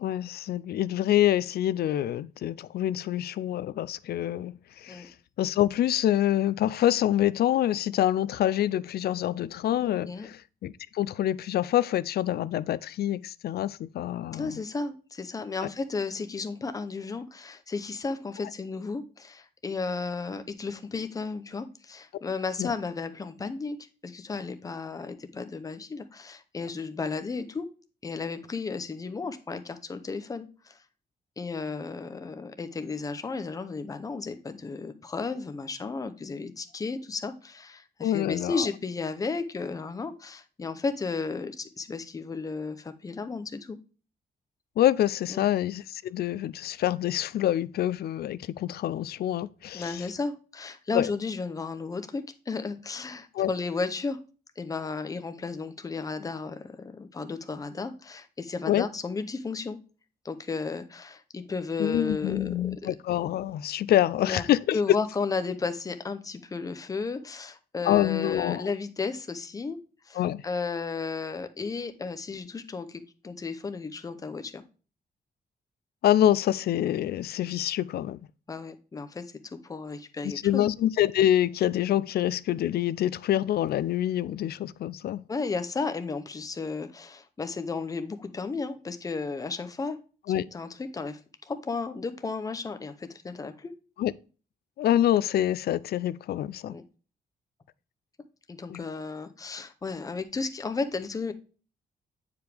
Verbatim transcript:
Ouais, c'est il devrait essayer de de trouver une solution, heu, parce que Mmh. parce qu'en plus, heu, parfois c'est embêtant, heu, si tu as un long trajet de plusieurs heures de train, heu, Mmh. et que tu es contrôlé plusieurs fois, faut être sûr d'avoir de la batterie et cetera, c'est pas Ouais, c'est ça, c'est ça. Mais en ouais, fait, heu, c'est qu'ils sont pas indulgents, c'est qu'ils savent qu'en fait c'est nouveau et heu, ils te le font payer quand même, tu vois? Heu, ma sœur, ouais. elle m'avait appelée en panique parce que tu vois, elle est pas elle était pas de ma ville et elle se baladait et tout et elle avait pris elle s'est dit: «Bon, je prends la carte sur le téléphone» et heu, elle était avec des agents et les agents lui ont dit: «Bah non, vous avez pas de preuves, machin, que vous avez ticket, tout ça». Elle Oh fait: là «Mais si, là. j'ai payé avec, heu, nin nin» et en fait, heu, c'est c'est parce qu'ils veulent, heu, faire payer l'amende, c'est tout. Ouais, bah, c'est Mmh. ça, ils essaient de de se faire des sous là où ils peuvent, heu, avec les contraventions, hein. Bah, c'est ça. Là, Ouais, aujourd'hui, je viens de voir un nouveau truc ouais, pour les voitures et ben, ils remplacent donc tous les radars, heu, par d'autres radars et ces ouais. radars sont multifonctions. Donc heu, ils peuvent, heu, Mmh, d'accord, heu, super. voilà, ils peuvent voir quand on a dépassé un petit peu le feu, Oh heu, non! la vitesse aussi, Ouais. heu et heu, si je touche ton quelque ton téléphone ou quelque chose dans ta voiture. Ah non, ça c'est c'est vicieux quand même. Ouais, ouais, mais en fait, c'est tout pour récupérer quelque chose. J'imagine qu'il y a des qu'il y a des gens qui risquent de les détruire dans la nuit ou des choses comme ça. Ouais, il y a ça et mais en plus, heu, bah, c'est d'enlever beaucoup de permis, hein, parce qu'à chaque fois, tu Oui, as un truc, tu enlèves trois points, deux points, machin et en fait, au final, tu en as plus. oui. Ah non, c'est c'est terrible quand même ça. Mmh. Donc heu, ouais, avec tout ce qui en fait, tu as des trucs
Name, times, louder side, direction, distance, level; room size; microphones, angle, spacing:
voice 1, 0.0-5.1 5.4-14.6 22.6-22.7 38.0-38.7 44.8-50.0 50.9-51.1 53.3-53.5 58.7-58.8 61.8-64.8 67.8-68.6 70.1-70.4 76.0-78.2 80.2-85.2 90.3-90.5 94.0-94.1 94.8-96.7 98.7-98.9, left 12 dB, 75° left, 0.4 m, -26 dB
voice 2, 14.3-23.8 24.0-27.7 28.0-30.8 31.4-43.8 45.3-45.5 49.7-54.2 54.6-59.8 60.2-62.7 64.2-64.4 64.7-69.8 70.1-74.6 78.5-80.7 85.3-90.0 90.5-91.2 91.5-93.7 96.7-96.8 98.5-101.3, left 4 dB, 20° left, 0.6 m, -34 dB
9.4 x 4.9 x 3.4 m
wide cardioid pair, 180°, 16 cm